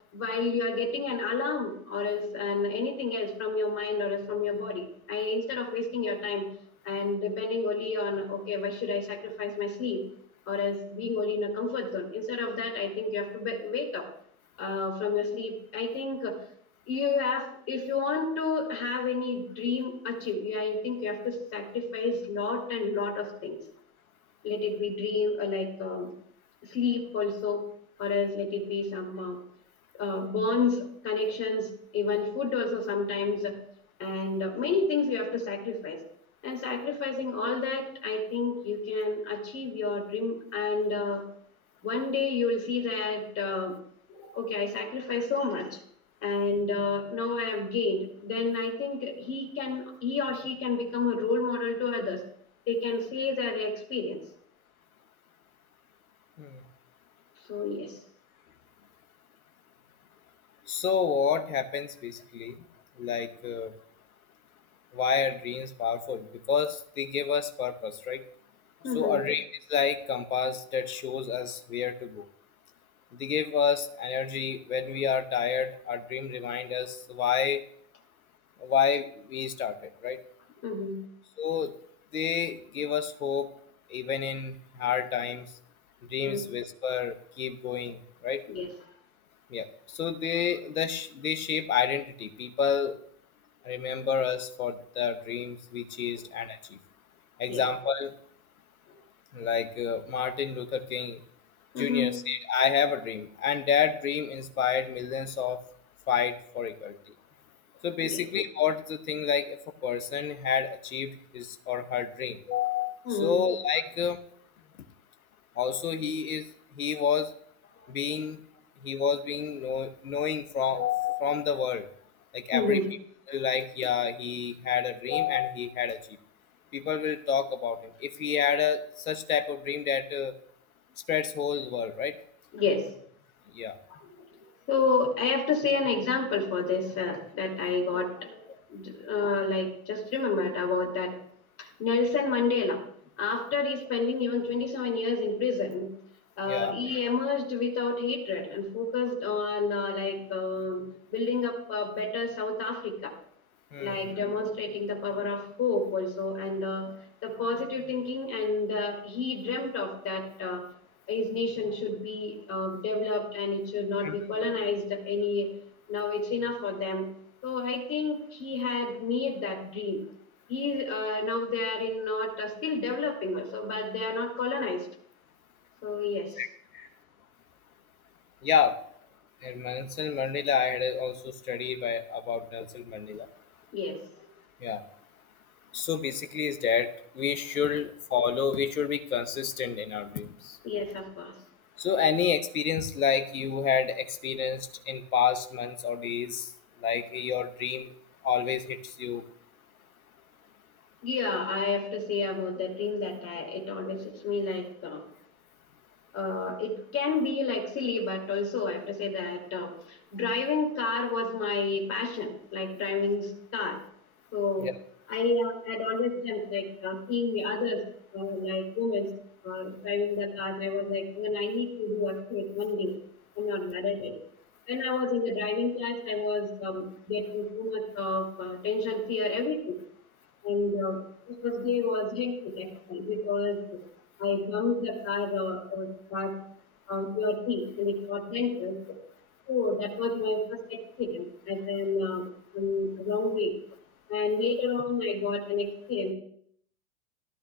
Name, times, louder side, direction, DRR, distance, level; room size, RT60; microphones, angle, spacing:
voice 1, 0.1-6.5 6.8-10.0 10.5-14.1 14.6-16.4 16.9-23.6 24.4-26.1 26.6-27.6 28.0-29.4 29.9-33.6 34.0-36.0 36.4-41.2 41.8-43.7 44.1-45.8 46.2-52.2 52.7-54.2 57.5-58.0 68.8-69.2 80.6-81.0 86.2-86.4 88.5-88.7 97.5-97.6 101.7-102.1 108.0-108.2 113.0-113.4 117.8-117.9 122.5-122.9 123.3-123.4 132.5-132.9 133.9-141.2 141.6-142.8 143.2-145.9 146.4-153.1 153.8-156.9 157.2-160.6 161.1-165.5 165.9-167.1 167.4-170.0 170.5-174.9 175.8-176.4 176.7-176.9 183.7-184.3 190.6-191.3 201.0-205.1 206.1-213.8 214.3-214.7 215.1-217.8 218.1-219.1 219.4-222.9 223.4-224.1 224.7-229.8 230.4-231.0 231.3-233.8 234.2-236.3 236.9-239.0 239.5-242.3 242.5-243.5 244.1-246.1, left 4 dB, 30° left, 3 dB, 2.5 m, -30 dB
voice 2, 60.7-62.6 63.0-63.7 64.9-68.2 68.9-72.2 73.2-77.6 78.6-79.8 80.0-80.2 81.4-81.7 82.1-83.5 83.9-85.5 86.1-88.4 89.5-89.7 89.9-93.0 93.6-96.8 97.4-98.1 99.3-101.2 101.8-105.6 106.1-107.0 107.8-109.6 109.8-114.2 115.6-116.4 116.7-117.3 117.9-118.4 118.8-121.9 122.3-122.8 123.3-126.0 126.7-130.3 131.1-132.2 133.6-133.8 146.5-146.7 153.7-154.0 164.0-164.1 176.4-176.5 178.4-178.8 179.4-183.3 184.6-184.8 185.7-186.9 187.1-190.6 191.8-196.5 196.8-197.9 198.2-199.2 214.6-214.7, left 7 dB, 75° left, 10 dB, 1.0 m, -29 dB
17.5 x 13.0 x 2.2 m, 0.62 s
figure-of-eight pair, 90°, 43 cm